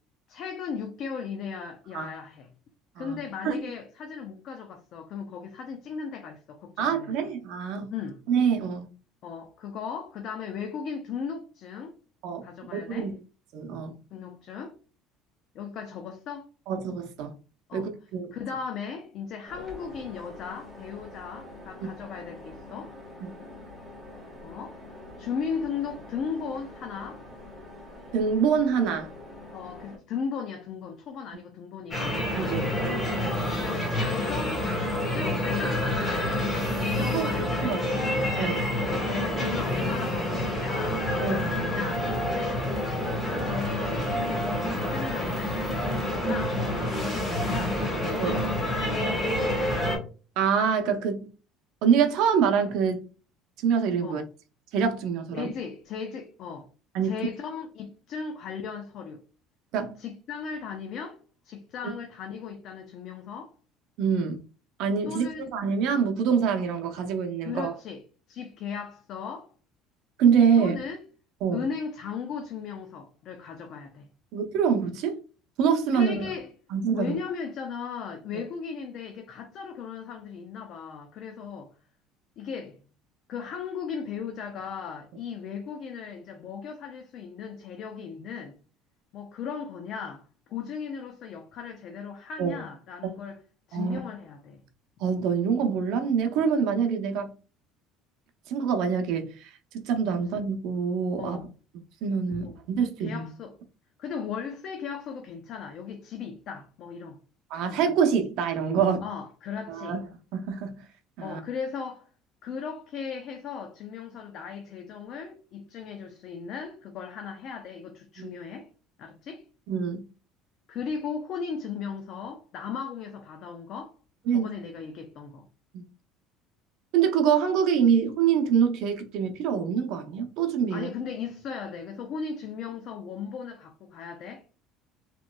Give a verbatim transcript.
책은 육 개월 이내여야 아, 해. 아, 근데 만약에 사진을 못 가져갔어. 그러면 거기 사진 찍는 데가 있어. 걱정 아, 안 해도. 그래? 아, 응. 네, 어, 어, 그거. 그 다음에 외국인 등록증 어, 가져가야 돼. 외국인, 어, 등록증. 여기까지 적었어? 어, 적었어. 어. 외국인, 그 다음에 이제 한국인 여자, 배우자가 가져가야 될 게 있어. 어? 주민등록 등본 하나. 등본 하나. 어, 그 등본이야, 등본. 초본 아니고 등본이야. 아, 그러니까 그 언니가 처음 말한 그 증명서 이름이 어, 뭐였지? 재력 증명서라고. 재직, 재직, 어, 아니, 그, 재정 입증 관련 서류. 그러니까, 직장을 다니면 직장을 다니고 있다는 증명서. 음, 아니, 또는 지식증명서 아니면 뭐 부동산 이런 거 가지고 있는 거. 그렇지. 집 계약서 근데, 또는 어, 은행 잔고 증명서를 가져가야 돼. 왜 필요한 거지? 돈 없으면 되게 안 쓴다는 거. 왜냐면 있잖아 외국인인데 이게 가짜로 결혼한 사람들이 있나 봐. 그래서 이게 그 한국인 배우자가 이 외국인을 이제 먹여 살릴 수 있는 재력이 있는 뭐 그런 거냐, 보증인으로서 역할을 제대로 어, 하냐라는 어, 걸 아, 증명을 해야 돼. 아, 나 이런 거 몰랐네. 그러면 만약에 내가 친구가 만약에 직장도 안 다니고 아, 어, 없으면은 어, 안 될 수도 있네. 계약서. 근데 월세 계약서도 괜찮아. 여기 집이 있다. 뭐 이런. 아, 살 곳이 있다 이런 거. 어, 그렇지. 아, 어, 아, 그래서 그렇게 해서 증명서로 나의 재정을 입증해 줄 수 있는 그걸 하나 해야 돼. 이거 주- 중요해. 알았지? 음, 그리고 혼인증명서 남아공에서 받아온 거. 음. 저번에 내가 얘기했던 거. 근데 그거 한국에 이미 혼인 등록되어 있기 때문에 필요 없는 거 아니야? 또 준비해. 아니, 근데 있어야 돼. 그래서 혼인증명서 원본을 갖고 가야 돼.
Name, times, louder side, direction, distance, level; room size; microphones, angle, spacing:
voice 1, 0.3-2.5 3.0-7.1 7.9-8.2 9.2-12.0 12.4-13.1 14.1-14.8 15.5-16.5 17.7-17.9 18.3-22.9 24.4-24.8 25.2-27.2 29.5-32.2 33.6-36.4 36.7-38.2 38.8-42.6 43.4-47.8 48.2-49.2 54.0-54.2 55.3-56.7 57.0-59.2 60.0-61.2 61.4-63.5 65.1-65.5 67.4-68.0 68.3-69.5 70.6-71.0 71.5-74.1 75.9-76.5 76.9-81.7 82.4-82.8 83.3-88.6 89.1-93.4 93.7-94.6 101.2-101.5 102.3-102.5 103.0-103.6 104.0-107.2 107.7-107.8 109.0-110.0 111.2-112.1 112.4-118.7 119.0-119.5 120.7-123.9 124.3-125.5 130.7-134.6, left 6 dB, 55° left, 0.4 m, -37 dB
voice 2, 6.8-7.9 8.3-8.9 12.2-12.5 12.7-13.2 13.5-13.9 16.7-17.3 17.7-18.3 23.2-23.3 28.1-29.1 32.3-32.7 37.1-37.9 38.4-38.7 41.2-41.4 48.2-48.4 50.4-51.3 51.8-53.0 53.6-54.2 54.7-55.5 56.9-57.1 59.7-60.0 64.0-64.4 64.8-65.3 65.5-67.7 70.2-70.8 71.4-71.6 74.3-75.2 75.6-76.3 76.7-77.1 92.4-92.6 93.7-94.0 95.0-97.3 98.5-101.4 102.0-103.2 107.5-109.0 109.7-110.0 110.3-110.8 111.2-111.4 118.2-118.4 119.7-120.0 124.3-124.5 125.7-125.8 126.9-130.9, right 7 dB, 70° right, 0.6 m, -25 dB
sound 1, 19.5-30.0, left 1 dB, ahead, 1.3 m, -45 dB
sound 2, 31.9-50.0, left 1 dB, 20° left, 1.2 m, -28 dB
2.9 x 2.9 x 2.2 m
cardioid pair, 125°, 0 cm